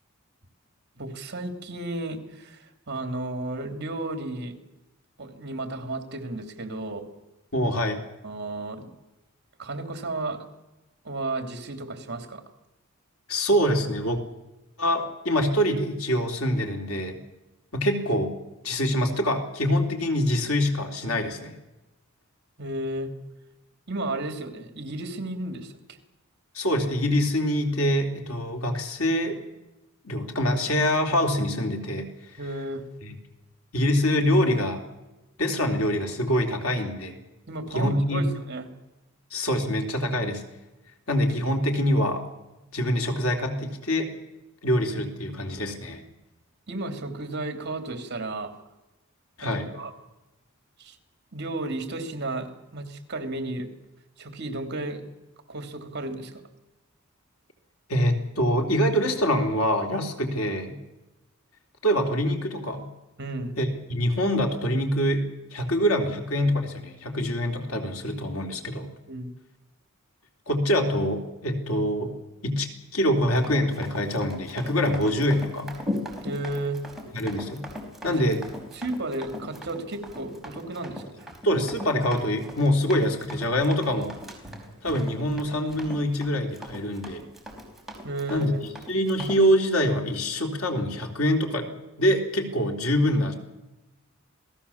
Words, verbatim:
僕最近、あの、料理にまたハマってるんですけど、もう、はい。あの、金子さんは、は自炊とかしますか？そうですね。僕は今一人で一応住んでるんで、まあ結構自炊します。とか、基本的に自炊しかしないですね。えー、今あれですよね。イギリスにいるんでしたっけ？そうですね。イギリスにいて、えっと、学生寮とか、まあ、シェアハウスに住んでて、えー、イギリス料理が、レストランの料理がすごい高いんで、今パ基本的に、ウンすごいですよね。そうです。めっちゃ高いです。なんで基本的には自分で食材買ってきて料理するっていう感じですね。今食材買おうとしたら、例はい。えば、料理一品、まあ、しっかりメニュー、初期どんくらいコストかかるんですか？えーっと、意外とレストランは安くて、例えば鶏肉とか、うん。え、日本だと鶏肉 ひゃくグラムひゃくえんとかですよね。ひゃくじゅうえんとか多分すると思うんですけど、うん。こっちだと、えっと、いちキロごひゃくえんとかで買えちゃうんで、ひゃくグラムごじゅうえんとかえー、やるんですよ。なんスで、スーパーで買っちゃうと結構お得なんですか？そうです、スーパーで買うともうすごい安くて、じゃがいもとかも多分日本のさんぶんのいちぐらいで買えるんで、えなんで、ー、一人の費用自体はいっ食多分ひゃくえんとかで結構十分な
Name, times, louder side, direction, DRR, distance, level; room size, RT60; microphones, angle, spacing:
voice 1, 1.0-4.6 5.2-7.1 8.2-8.9 9.6-10.4 11.0-12.4 22.6-23.1 23.9-26.0 32.4-32.8 37.5-38.7 46.7-48.5 49.4-49.9 50.8-51.0 51.3-53.7 54.2-55.1 55.5-56.3 63.2-63.6 69.1-69.3 76.2-76.8 78.1-78.2 78.7-81.3 88.0-88.6, right 2 dB, 50° right, 6 dB, 2.9 m, -33 dB
voice 2, 7.5-8.0 13.3-14.2 14.8-17.2 17.7-18.4 18.6-21.5 26.5-29.4 30.0-32.1 33.0-33.1 33.7-34.9 35.4-37.2 37.7-38.2 39.3-40.4 41.1-42.3 42.7-44.1 44.6-46.0 49.4-49.7 57.9-60.8 61.8-62.9 63.6-68.9 70.5-72.2 72.4-75.8 77.1-77.7 78.0-78.4 81.4-84.1 84.8-87.2 88.3-88.5 88.9-91.7 92.0-93.3, equal, 75° left, 3 dB, 3.4 m, -25 dB
Run, 73.3-89.4, left 1 dB, ahead, 4.7 m, -39 dB
27.0 x 18.0 x 7.3 m, 1.0 s
head